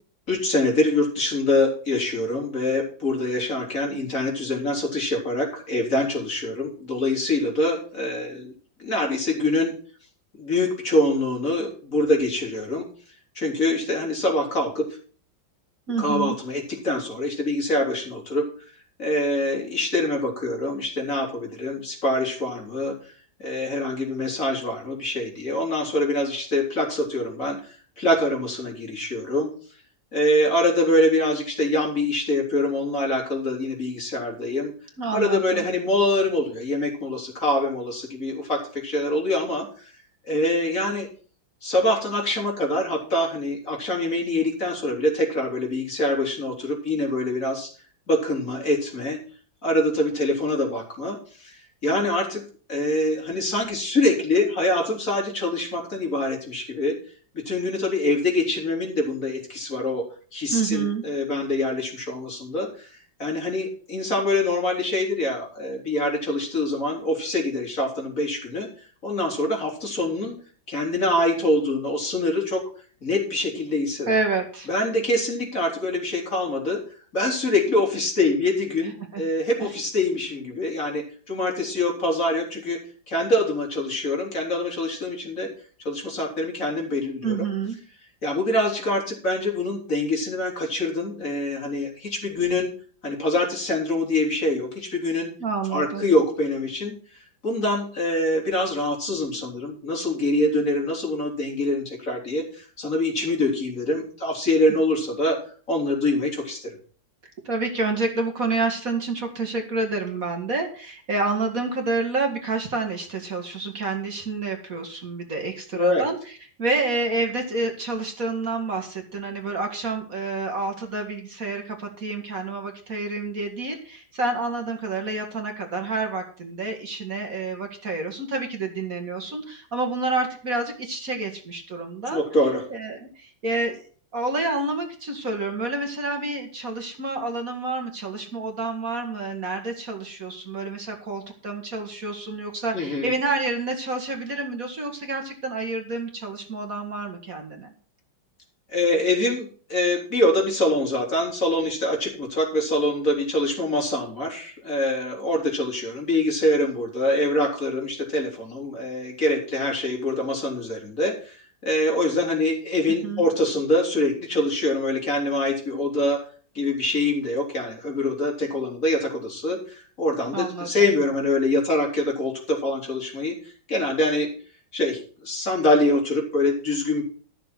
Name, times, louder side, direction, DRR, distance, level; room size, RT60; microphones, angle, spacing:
voice 1, 0.3-8.5 8.8-9.7 10.4-12.8 13.4-14.9 16.0-18.5 19.0-22.9 23.4-29.5 30.1-34.7 35.1-39.9 40.3-41.1 41.6-47.7 48.1-49.2 49.6-52.4 52.7-57.0 57.3-68.7 69.0-70.4 70.7-72.6 73.0-74.1 74.7-76.8 77.1-82.8 83.1-85.5 85.8-87.5 88.2-92.7 93.0-95.3 95.7-97.0 97.4-105.4 105.7-106.7 115.7-116.1 132.1-132.7 142.7-143.1 148.7-166.2 166.5-173.4 173.7-174.3 174.7-177.0, left 1 dB, 45° left, 0 dB, 4.1 m, -24 dB
voice 2, 15.9-16.4 35.0-35.7 60.5-61.0 74.1-74.7 79.1-79.2 79.6-79.7 87.2-87.8 95.4-96.1 107.4-116.2 116.6-132.2 132.7-133.8 134.1-147.7 163.0-163.3 170.3-170.7, right 3 dB, 45° right, 4 dB, 2.2 m, -28 dB
13.5 x 6.9 x 6.0 m, 0.41 s
omnidirectional pair, 2.1 m